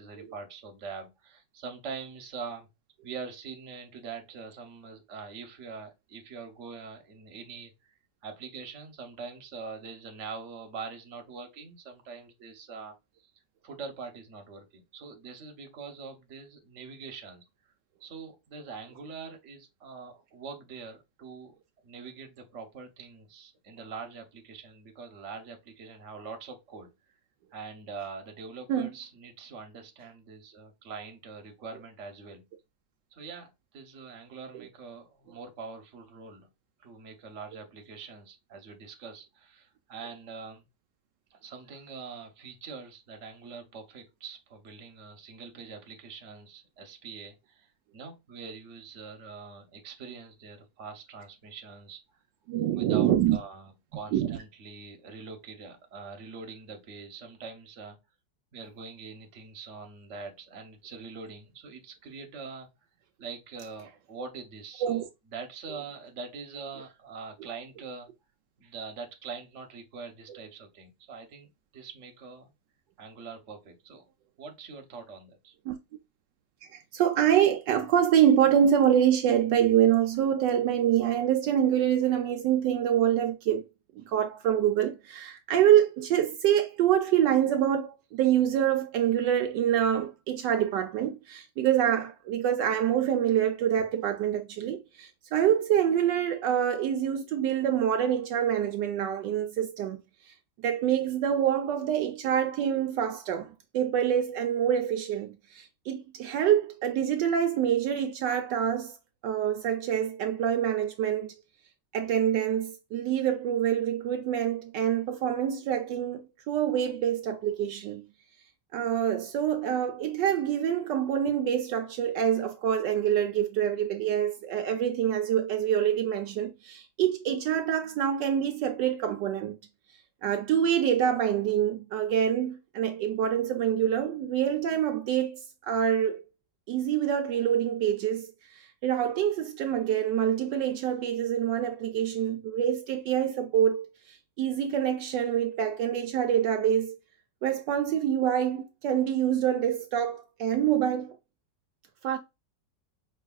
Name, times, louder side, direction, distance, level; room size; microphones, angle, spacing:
voice 1, 0.0-2.7 3.0-7.9 8.2-13.3 13.6-17.4 18.0-21.6 21.8-26.9 27.5-32.4 33.1-36.5 36.8-40.6 41.3-52.2 52.7-58.0 58.5-62.7 63.2-68.1 68.6-72.5 73.0-74.0 74.4-75.5, right 5 dB, 45° right, 1.2 m, -43 dB
voice 2, 52.5-53.4 54.1-54.4 64.8-65.0 75.7-75.8 76.7-83.6 84.0-100.0 100.3-100.4 100.6-108.9 109.2-111.3 111.9-118.0 118.7-129.5 130.2-136.2 136.7-147.0 147.4-151.1 152.0-152.2, right 10 dB, 80° right, 1.2 m, -26 dB
5.3 x 3.2 x 2.3 m
omnidirectional pair, 1.9 m